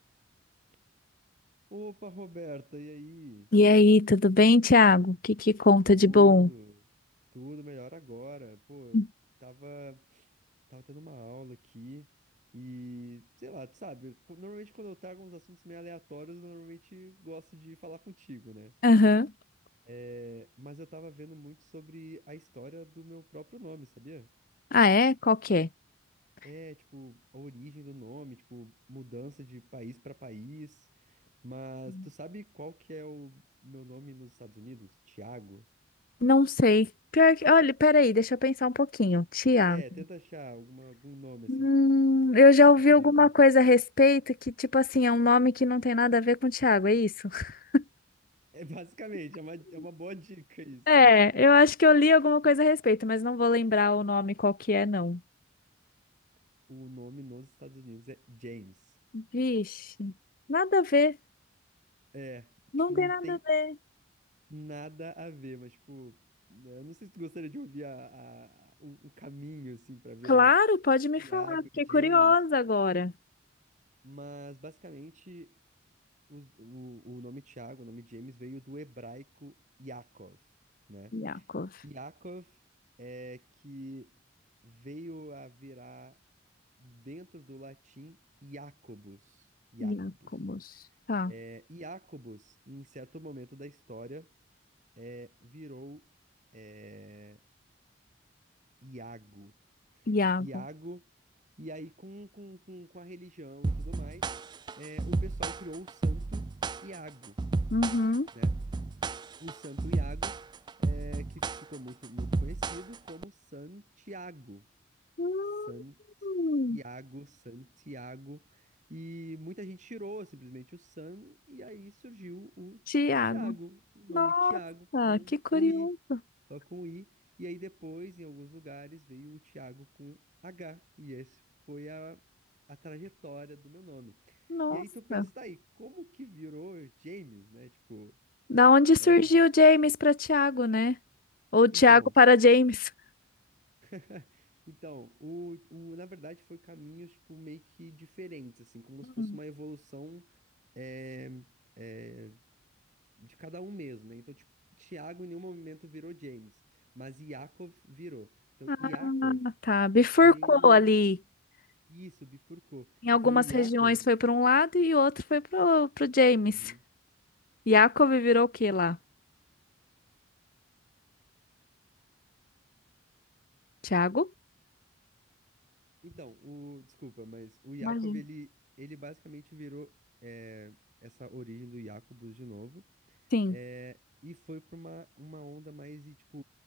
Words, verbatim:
Opa, Roberta, e aí? E aí, tudo bem, Thiago? O que que conta de bom? Tudo, tudo melhor agora. Pô, tava, tava tendo uma aula aqui e, sei lá, tu sabe, co- normalmente quando eu trago uns assuntos meio aleatórios, eu normalmente gosto de falar contigo, né? Aham. É, mas eu tava vendo muito sobre a história do meu próprio nome, sabia? Ah, é? Qual que é? É, tipo, a origem do nome, tipo, mudança de país pra país. Mas tu sabe qual que é o meu nome nos Estados Unidos? Tiago? Não sei. Pior que... Olha, peraí, deixa eu pensar um pouquinho. Tiago. É, tenta achar alguma, algum nome assim Hum, eu já ouvi alguma parecido. coisa a respeito que, tipo assim, é um nome que não tem nada a ver com Thiago, é isso? É basicamente, é uma, é uma boa dica isso. É, eu acho que eu li alguma coisa a respeito, mas não vou lembrar o nome qual que é, não. O nome nos Estados Unidos é James. Vixe, nada a ver. É, Não tipo, tem não nada a tem ver. nada a ver, mas tipo, né, eu não sei se tu gostaria de ouvir a, a- um, um caminho assim pra ver, né? Claro, pode me falar, Tiago, fiquei James. curiosa agora. Mas basicamente os- o, o nome Tiago, o nome James veio do hebraico Yaakov, né? Yakov. Yaakov é que veio a virar dentro do latim Jacobus. Jacobus. Jacobos. Tá. É, Jacobus, em certo momento da história, é, virou é, Iago. Iago. Iago, e aí com, com, com, com a religião e tudo mais, é, o pessoal criou o santo Iago, Uhum. né? O santo Iago, é, que ficou muito, muito conhecido como Santiago. Hum, Santiago, Santiago. E muita gente tirou simplesmente o San e aí surgiu o Tiago. Tiago, o nome Tiago Nossa, com que o I, curioso. só com o I. E aí depois, em alguns lugares, veio o Tiago com H. E esse foi a, a trajetória do meu nome. E aí tu Nossa. pensa, tá aí, como que virou James, né? Tipo, Da onde é, surgiu James para Tiago, né? Ou Tiago então, para James. então, o, o, na verdade foi caminhos, tipo, meio que diferentes, assim, como se fosse Hum, uma evolução é, é, de cada um mesmo, né? Então, tipo, Tiago em nenhum momento virou James, mas Yaakov virou. Então, Yaakov, Ah, tá. Bifurcou ele, ali. isso, bifurcou. Em Então, algumas Yaakov, regiões foi para um lado e outro foi pro, pro James. uhum, Yaakov virou o quê lá? Tiago? então, o, desculpa, mas o Yaakov, Imagina. ele, ele basicamente virou é, essa origem do Jacobus de novo, Sim. é, e foi para uma, uma onda mais, e, tipo,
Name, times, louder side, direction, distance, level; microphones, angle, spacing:
voice 1, 1.7-3.5 5.9-6.7 7.3-9.0 9.4-10.3 10.7-12.1 12.5-18.7 19.9-24.3 26.4-35.6 39.7-41.7 43.0-43.3 48.5-51.1 56.7-58.8 62.1-62.5 62.9-63.4 64.5-66.2 66.5-70.5 71.2-72.4 74.0-75.5 76.3-80.4 80.9-81.5 81.8-82.6 83.0-84.1 84.6-86.2 86.8-89.5 89.7-90.3 90.7-90.8 91.3-94.3 95.0-96.1 96.5-97.4 98.8-99.5 100.0-100.1 100.4-101.0 101.6-104.4 104.8-106.5 106.8-107.4 108.3-108.6 109.4-110.4 110.8-114.7 115.6-116.0 116.7-122.8 123.2-125.9 126.5-127.1 127.4-131.4 131.7-132.2 132.7-134.4 134.7-138.2 139.0-139.3 141.7-142.1 143.8-150.3 150.8-151.5 151.8-152.4 153.2-154.4 154.8-156.6 156.9-158.3 158.6-159.4 160.2-160.9 161.9-162.9 163.2-164.0 166.6-166.8 176.0-178.5 178.8-179.9 180.2-182.8 183.1-183.2 183.5-184.0 184.2-186.4, right 1 dB, 40° right, 7.5 m, -45 dB
voice 2, 3.5-6.5 8.9-9.1 18.8-19.3 24.7-25.7 31.9-32.0 36.2-39.8 41.5-47.8 50.9-55.2 59.1-60.1 60.5-61.2 62.7-63.7 70.3-73.1 81.1-81.7 89.8-90.6 91.1-91.3 100.1-100.5 107.7-108.3 115.2-115.7 116.2-116.8 122.9-123.5 124.1-124.6 124.9-126.2 134.5-134.8 135.1-135.2 138.5-141.0 141.5-142.9 149.2-149.4 158.7-161.2 163.0-166.7 167.7-169.0 173.8-174.3 177.8-178.2 183.3-183.6, left 3 dB, 50° left, 0.8 m, -22 dB
sound 1, 103.6-113.2, right 3 dB, 25° right, 0.3 m, -32 dB
head